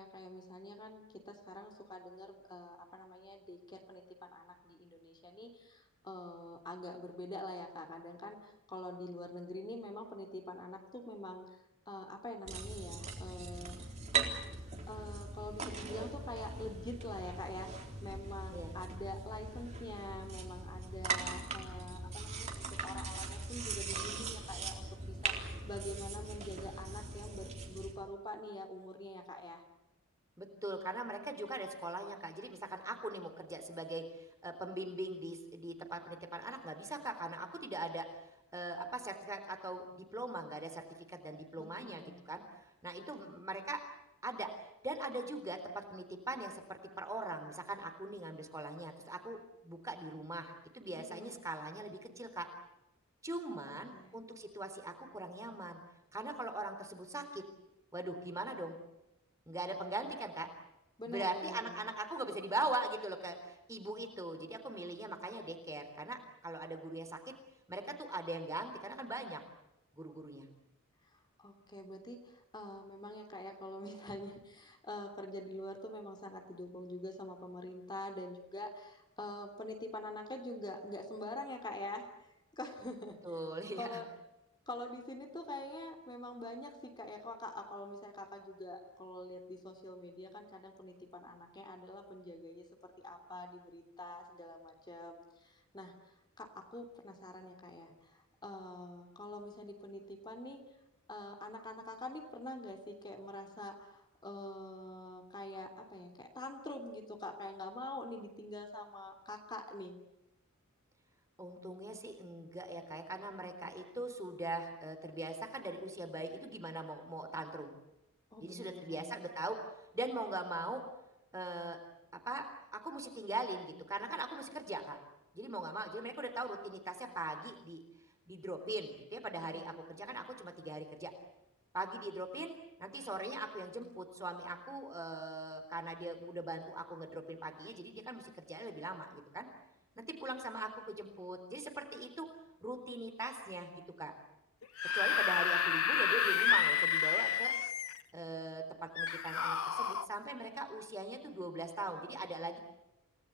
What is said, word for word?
Kayak misalnya kan kita sekarang suka dengar, eee, apa namanya, daycare penitipan anak di Indonesia nih, eee, agak berbeda lah ya, Kak. Kadang kan kalau di luar negeri nih memang penitipan anak tuh memang, eee, apa ya namanya ya, eee eee, kalau bisa dibilang tuh kayak legit lah ya, Kak, ya. Memang Iya. ada license-nya, memang ada, eee, apa namanya, untuk orang-orangnya pun juga dibimbing ya, Kak, ya, untuk bisa bagaimana menjaga anak yang ber berupa-rupa nih ya umurnya ya, Kak, ya. Betul, karena mereka juga ada sekolahnya, Kak. Jadi misalkan aku nih mau kerja sebagai, eee, pembimbing di s di tempat penitipan anak, nggak bisa, Kak, karena aku tidak ada, eee, apa, sertifikat atau diploma, nggak ada sertifikat dan diplomanya gitu Mhm. kan. Nah itu m mereka ada, dan ada juga tempat penitipan yang seperti per orang. Misalkan aku nih ngambil sekolahnya, terus aku buka di rumah, itu biasanya Mhm. skalanya lebih kecil, Kak. Cuman Oke. untuk situasi aku kurang nyaman, karena kalau orang tersebut sakit, waduh gimana dong? Nggak ada pengganti kan, Kak. Bener Berarti bener bener. anak-anak aku nggak bisa dibawa gitu loh ke ibu itu. Jadi aku milihnya makanya daycare, karena kalau ada gurunya sakit, mereka tuh ada yang ganti karena kan banyak guru-gurunya. Oke, berarti, eee, memang ya, Kak, ya, kalau misalnya, eee, kerja di luar tuh memang sangat didukung juga sama pemerintah dan juga, eee, penitipan anaknya juga nggak sembarang ya, Kak, ya. Ka Betul, kalau iya. kalau di sini tuh kayaknya memang banyak sih, Kak, ya, Kakak eee, kalau misalnya Kakak juga kalau lihat di sosial media kan kadang penitipan anaknya adalah penjaganya seperti apa di berita segala macam. Nah, Kak, aku penasaran ya, Kak, ya, eee, kalau misalnya di penitipan nih, eee, anak-anak Kakak nih pernah nggak sih kayak merasa, eee, kayak apa ya, kayak tantrum gitu, Kak, kayak nggak mau nih ditinggal sama Kakak nih? Untungnya sih enggak ya, Kak, ya, karena mereka itu sudah, eee, terbiasa kan dari usia bayi itu gimana mau mau tantrum. Oh, Jadi sudah terbiasa, udah bener. tahu dan mau nggak mau, eee, apa, aku musti tinggalin gitu, karena kan aku mesti kerja, Kak. Jadi mau nggak mau, jadi mereka udah tahu rutinitasnya pagi di di-drop-in gitu ya, pada hari aku kerja kan aku cuma tiga hari kerja. Pagi di-drop-in, nanti sorenya aku yang jemput. Suami aku, eee, karena dia udah bantu aku ngedropin paginya, jadi dia kan mesti kerjanya lebih lama gitu kan. Nanti pulang sama aku aku jemput. Jadi seperti itu rutinitasnya gitu, Kak. Kecuali pada hari aku libur ya dia di rumah, nggak usah dibawa ke, eee, tempat penitipan anak tersebut sampai mereka usianya tuh dua belas tahun. Jadi ada lagi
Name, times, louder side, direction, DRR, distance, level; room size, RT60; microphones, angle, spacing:
voice 1, 0.0-11.6 11.9-13.7 14.9-29.6 41.6-42.2 43.1-43.4 51.0-51.4 53.7-54.1 61.0-61.8 71.1-82.1 82.6-83.2 83.8-84.1 84.7-95.9 96.4-100.6 101.1-110.0 118.3-119.2 129.5-129.6, left 1 dB, 20° left, 5 dB, 3.1 m, -46 dB
sound 1, 12.5-27.9, right 4 dB, 30° right, 3.9 m, -40 dB
voice 2, 30.4-43.8 44.2-52.5 53.2-55.8 56.1-57.4 57.9-58.7 59.5-60.5 61.1-67.2 67.7-69.4 69.9-70.5 83.2-84.0 111.4-117.7 118.4-120.8 121.3-121.8 122.3-122.5 122.7-125.0 125.3-127.8 128.3-131.1 131.7-132.5 132.8-139.5 140.0-142.3 142.6-143.7 144.0-144.1 144.9-147.6 148.1-152.6, right 2 dB, 15° right, 7 dB, 3.6 m, -41 dB
Screaming / Screech, 144.6-148.0 149.0-150.1, left 9 dB, 80° left, 0.9 m, -30 dB
29.5 x 19.5 x 8.3 m, 0.92 s
head